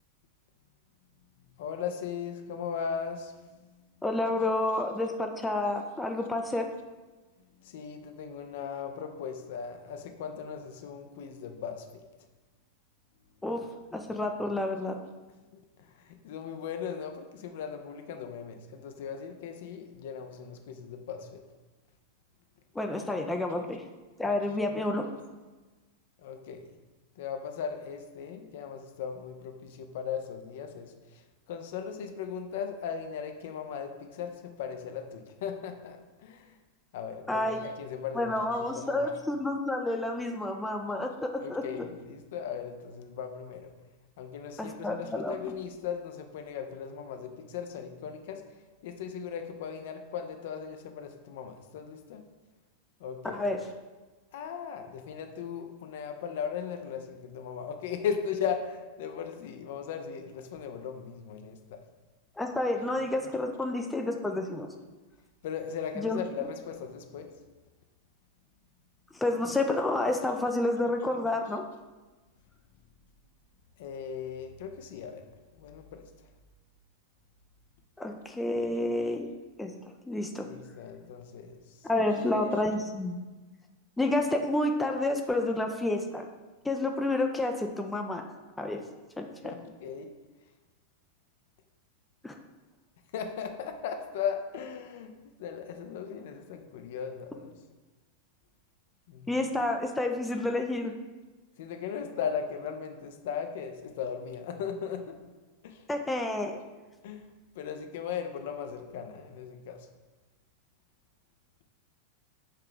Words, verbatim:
Hola Cis, ¿cómo vas? Hola, bro, despachada, ¿algo para hacer? Sí, te tengo una propuesta. ¿Hace cuánto no haces un quiz de BuzzFeed? Uf, hace rato, la verdad. Son muy buenos, ¿no? Porque siempre andan publicando memes. Entonces te iba a decir que sí, llenamos unos quizzes de BuzzFeed. Bueno, está bien, hagámosle. A ver, envíame uno. Ok, te va a pasar este, que además está muy propicio para estos días. Es, con solo seis preguntas, adivinaré qué mamá de Pixar se parece a la tuya. A ver, Ay, cuéntame a quién se parece bueno, mucho tu vamos a ver mamá. si nos sale la misma mamá. Ok, listo. A ver, entonces va primero. Aunque no siempre son Hasta las la protagonistas, no se puede negar que las mamás de Pixar son icónicas y estoy segura de que puedo adivinar cuál de todas ellas se parece a tu mamá. ¿Estás lista? Ok. A ver, Ah, define tú una palabra en la relación con tu mamá. Ok, esto ya de por sí. Vamos a ver si respondemos lo mismo en esta. está bien, no digas que respondiste y después decimos. Pero ¿será que nos Yo, salen las respuestas después? pues no sé, pero están fáciles de recordar, ¿no? Eh, creo que sí, a ver. Bueno, por esta. Ok, está, listo. Lista, A entonces. ver, la otra dice. Llegaste muy tarde después de una fiesta. ¿Qué es lo primero que hace tu mamá? A ver, chan, chan. Ok. Está, esas opciones están curiosas. Y está, está difícil de elegir. Siento que no está la que realmente está, que es está dormida. Pero sí que va a ir por la más cercana en ese caso.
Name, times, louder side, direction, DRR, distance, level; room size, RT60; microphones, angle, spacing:
voice 1, 1.6-3.7 7.6-11.9 15.8-21.4 26.2-26.7 27.2-30.9 31.5-36.5 36.9-39.1 41.4-43.7 44.2-48.4 48.8-52.2 53.0-53.4 54.3-61.8 65.4-67.3 73.8-75.2 75.6-76.0 80.4-81.6 82.0-82.6 89.4-90.1 93.1-95.1 95.4-97.5 99.1-99.3 101.6-105.2 105.6-105.8 107.0-107.3 107.6-109.8, left 7 dB, 55° left, 6 dB, 0.6 m, -37 dB
voice 2, 4.0-6.7 13.4-13.7 13.9-15.0 22.7-23.8 24.2-25.1 37.3-37.6 38.1-41.8 44.6-45.4 53.3-53.6 62.4-64.7 66.0-66.2 69.1-71.6 78.0-79.3 79.6-79.7 80.1-80.5 81.8-83.2 84.0-86.3 86.6-88.2 88.6-88.8 89.2-89.5 92.2-92.3 99.3-100.9 105.9-106.6, left 2 dB, 10° left, 3 dB, 0.5 m, -29 dB
5.8 x 3.3 x 5.0 m, 1.2 s
figure-of-eight pair, 90°, 0 cm